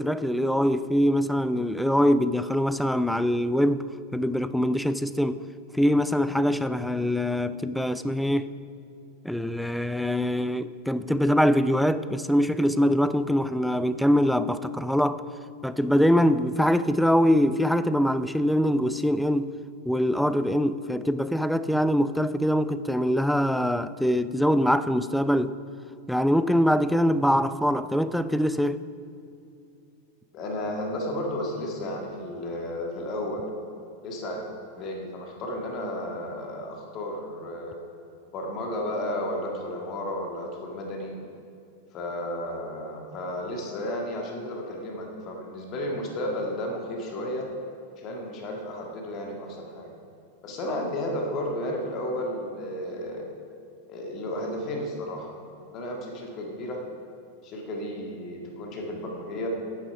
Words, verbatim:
تراك للاي اي، في مثلا الاي اي بيدخله مثلا مع الويب فبيبقى ريكومنديشن سيستم. في مثلا حاجه شبه ال- بتبقى اسمها ايه، ال- كانت بتبقى تبع الفيديوهات بس انا مش فاكر اسمها دلوقتي، ممكن واحنا بنكمل ابقى افتكرها لك. فبتبقى دايما في حاجات كتير قوي، في حاجه تبقى مع الماشين ليرنينج والسي ان ان والار ان، فبتبقى في حاجات يعني مختلفه كده ممكن تعمل لها ت- تزود معاك في المستقبل. يعني ممكن بعد كده نبقى اعرفها لك. طب انت بتدرس ايه؟ انا هندسه برضو، بس لسه يعني في ال- في الاول، لسه عارف اعدادي، فمحتار ان انا اختار برمجه بقى ولا ادخل عماره ولا ادخل مدني. ف... فلسه يعني عشان كده بكلمك. فبالنسبه لي المستقبل ده مخيف شويه، عشان مش عارف احدده يعني باحسن حاجه. بس انا عندي هدف برضو يعني في الاول، آه، اللي هو هدفين الصراحه، ان انا امسك شركه كبيره. الشركه دي تكون شركه برمجيه،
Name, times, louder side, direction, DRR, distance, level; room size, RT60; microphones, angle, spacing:
voice 1, 0.0-5.4 5.7-8.5 9.2-15.2 15.6-19.5 19.9-25.5 26.1-28.8, equal, ahead, 14 dB, 0.4 m, -23 dB
voice 2, 30.3-33.5 34.0-34.4 34.8-37.8 38.3-41.2 41.9-47.5 48.0-49.9 50.4-53.3 53.9-56.8 57.4-59.5, left 1 dB, 35° left, 1 dB, 1.8 m, -33 dB
10.0 x 9.2 x 5.8 m, 2.6 s
figure-of-eight pair, 90°, 0 cm